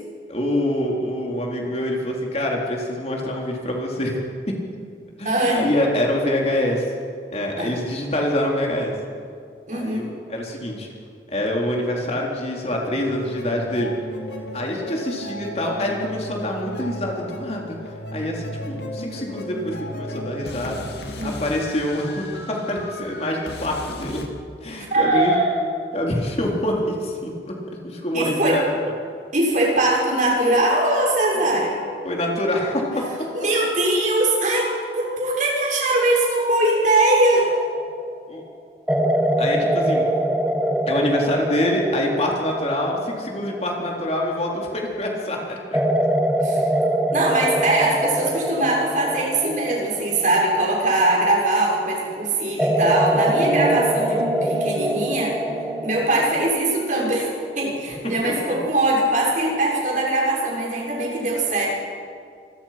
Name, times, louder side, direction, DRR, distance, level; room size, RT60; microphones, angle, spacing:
voice 1, 0.3-4.2 5.2-6.9 7.3-8.9 9.7-10.9 11.3-13.9 14.5-17.8 18.1-24.2 24.6-25.3 25.9-27.5 27.8-28.8 31.4-31.5 32.0-33.3 38.3-38.4 39.4-40.0 40.9-45.8 58.2-58.6, left 1 dB, 35° left, -1 dB, 3.8 m, -25 dB
voice 2, 5.2-5.7 7.6-7.7 9.7-10.1 21.2-21.4 24.7-25.5 28.1-28.6 29.3-31.8 33.3-37.5 46.4-46.6 47.1-55.3 55.8-57.3 57.5-61.7, right 2 dB, 45° right, -2 dB, 6.3 m, -21 dB
sound 1, 13.0-24.3, left 1 dB, 60° left, 2.4 m, -35 dB
sound 2, 37.5-37.9 38.9-44.8 45.7-51.7 52.6-56.5, right 1 dB, 5° right, 1.1 m, -24 dB
sound 3, 53.3-59.1, right 2 dB, 75° right, 1.2 m, -35 dB
27.0 x 24.0 x 5.9 m, 2.2 s
head